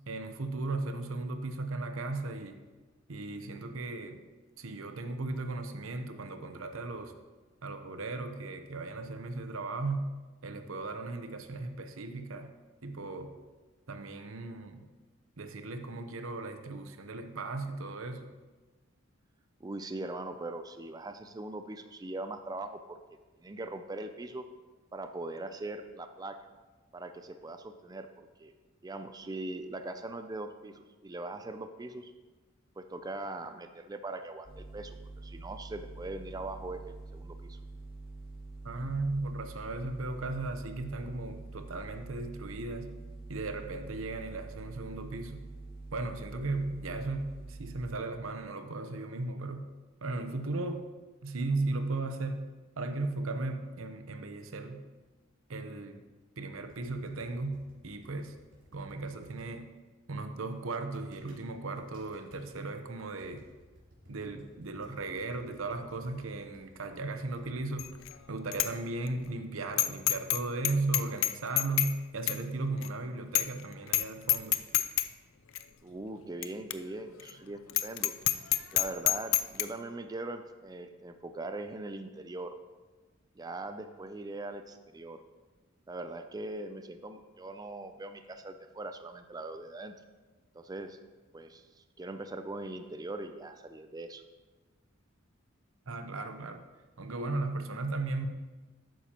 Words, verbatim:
en un futuro hacer un segundo piso acá en la casa y, y siento que si yo tengo un poquito de conocimiento, cuando contrate a los, a los obreros que, que vayan a hacerme ese trabajo, eh, les puedo dar unas indicaciones específicas, tipo también decirles cómo quiero la distribución del espacio y todo eso. Uy, sí, hermano, pero si vas a hacer segundo piso, sí lleva más trabajo porque tienen que romper el piso para poder hacer la placa, para que se pueda sostener, porque, digamos, si la casa no es de dos pisos y le vas a hacer dos pisos, pues toca meterle para que aguante el peso, porque si no, se te puede venir abajo el segundo piso. Ah, con razón, a veces veo casas así que están como totalmente destruidas y de repente llegan y les hacen un segundo piso. Bueno, siento que ya eso sí se me sale de las manos y no lo puedo hacer yo mismo, pero bueno, en el futuro sí, sí lo puedo hacer. Ahora quiero enfocarme en embellecer el primer piso que tengo y pues como mi casa tiene unos dos cuartos y el último cuarto, el tercero es como de, del- de los regueros, de todas las cosas que ca- ya casi no utilizo, me gustaría también limpiar, limpiar todo eso, organizarlo y hacer estilo como una biblioteca también allá de fondo. Uh, qué bien, qué bien, eso sería estupendo. La verdad, yo también me quiero en- eh, enfocar es en el interior. Ya después iré al exterior. La verdad es que me siento, yo no veo mi casa desde fuera, solamente la veo desde adentro. Entonces, pues quiero empezar con el interior y ya salir de eso. Ah, claro, claro. Aunque bueno, las personas también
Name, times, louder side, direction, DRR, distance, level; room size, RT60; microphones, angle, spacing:
voice 1, 0.1-2.6 3.1-4.2 4.6-7.1 7.6-10.1 10.4-12.5 12.8-13.4 13.9-14.8 15.4-18.3 38.6-43.0 43.3-45.5 45.9-49.7 50.0-50.9 51.2-52.5 52.8-54.9 55.5-56.0 56.4-58.3 58.7-59.7 60.1-63.5 64.1-67.9 68.3-74.6 95.9-96.6 97.0-98.3, right 2 dB, 85° right, 7 dB, 0.8 m, -36 dB
voice 2, 19.6-23.0 23.4-24.4 24.9-26.4 26.9-28.5 28.8-32.1 32.8-37.6 75.8-78.1 78.7-82.6 83.4-85.2 85.9-89.9 90.5-91.0 91.3-94.2, right 2 dB, 20° right, 8 dB, 0.4 m, -41 dB
sound 1, 34.4-47.9, right 3 dB, 50° left, 2.3 m, -46 dB
sound 2, 56.5-59.5 60.7-61.4 61.7-62.6 63.0-68.5, equal, 65° right, 3.5 m, -59 dB
Bicycle bell, 67.8-68.1 68.5-68.7 69.1-69.2 69.8-70.4 70.6-71.9 72.3-72.4 72.8-72.9 73.3-73.6 73.9-74.0 74.3-75.1 75.5-75.6 76.4-76.5 76.7-76.8 77.2-77.3 77.7-79.6, left 14 dB, 75° left, 0.5 m, -27 dB
12.0 x 9.0 x 2.9 m, 1.3 s
head